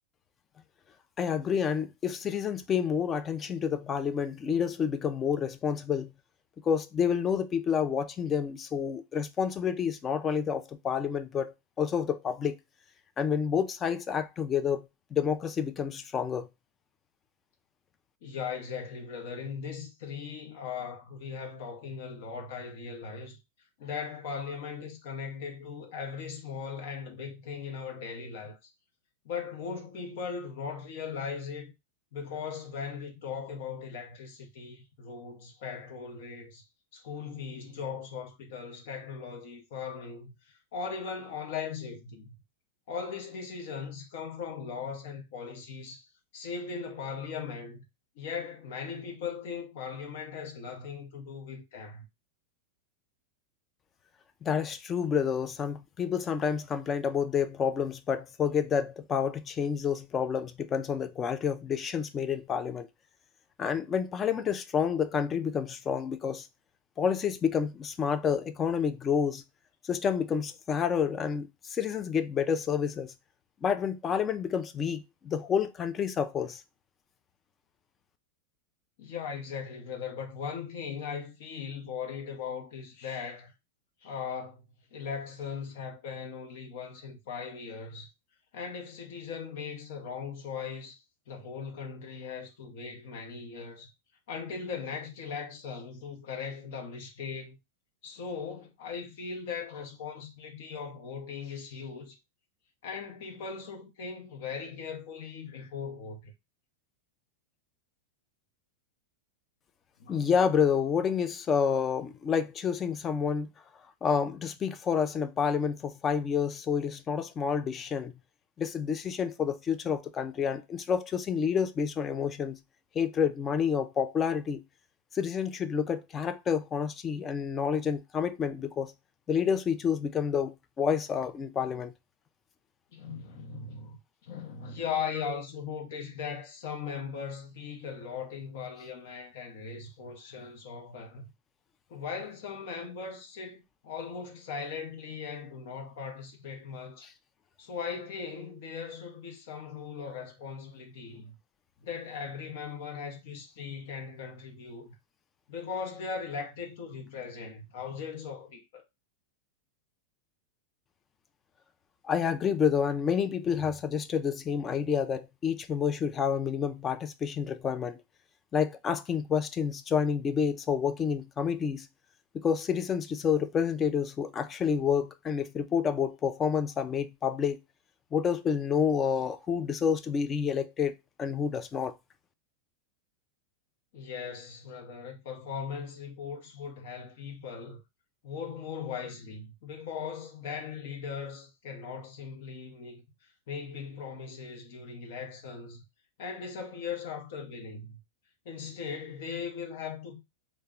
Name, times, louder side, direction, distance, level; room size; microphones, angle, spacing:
voice 1, 1.2-6.1 6.6-12.6 13.2-14.8 15.1-16.5 54.4-62.9 63.6-66.5 67.0-69.4 69.8-73.1 73.6-76.6 110.1-113.5 114.0-118.1 118.6-122.6 123.0-124.6 125.1-128.9 129.3-131.9 162.0-168.0 168.5-171.9 172.3-177.6 178.1-180.9 181.2-181.9, left 7 dB, 25° left, 0.3 m, -29 dB
voice 2, 18.2-23.4 23.8-28.7 29.2-31.7 32.1-36.6 36.9-42.3 42.9-46.1 46.3-47.8 48.2-52.0 79.0-83.5 84.0-84.7 84.9-88.1 88.5-91.0 91.3-93.9 94.3-97.6 98.0-102.2 102.8-106.3 110.0-110.2 132.9-141.3 141.9-147.1 147.6-151.4 151.8-154.9 155.5-158.8 183.9-187.8 188.2-193.0 193.5-195.8 196.2-198.0 198.4-200.2, left 6 dB, 65° left, 0.7 m, -39 dB
2.2 x 2.1 x 3.5 m
supercardioid pair, 140°, 0 cm